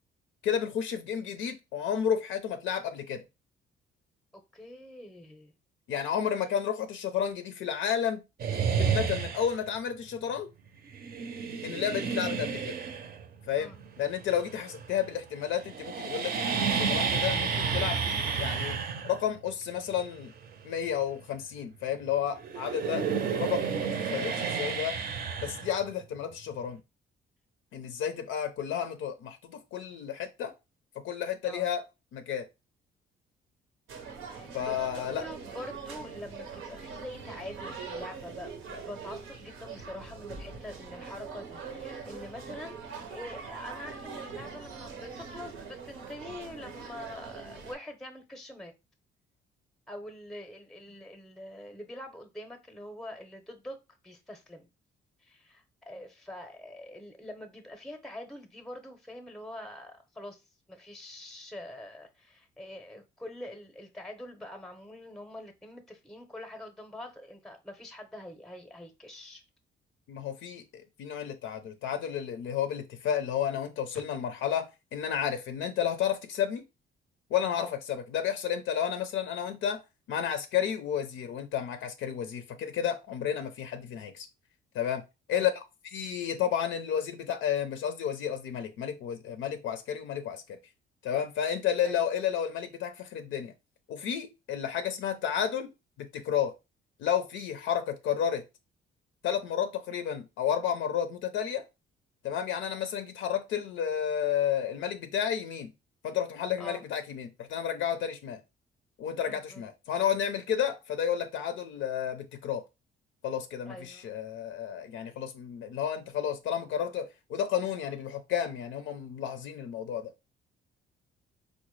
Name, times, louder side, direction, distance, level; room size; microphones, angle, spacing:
voice 1, 0.4-3.2 5.9-8.2 8.5-10.5 11.6-12.8 13.5-13.7 14.0-18.8 19.0-20.3 20.6-23.1 23.4-25.0 25.4-26.8 27.7-30.5 31.0-31.8 32.1-32.5 34.5-35.2 70.1-76.6 77.3-79.8 80.1-84.3 84.7-85.0 85.3-85.5 85.9-90.6 91.0-93.5 93.9-95.7 96.0-96.5 97.0-98.4 99.2-101.6 102.2-105.7 106.0-108.4 109.0-112.6 113.2-120.1, left 9 dB, 85° left, 0.5 m, -31 dB
voice 2, 4.5-5.5 13.6-13.8 31.4-31.7 34.3-48.7 49.9-54.7 55.2-60.4 60.7-69.4 77.5-77.7 85.3-85.5 91.8-92.0 106.6-106.9 109.2-109.7 113.6-114.1, left 1 dB, ahead, 0.6 m, -45 dB
sound 1, 8.4-9.7 10.9-15.2 15.4-22.1 22.3-26.2, right 6 dB, 50° right, 0.5 m, -31 dB
sound 2, 33.9-47.7, right 5 dB, 85° right, 0.7 m, -43 dB
3.9 x 2.1 x 3.0 m
cardioid pair, 90°, 20 cm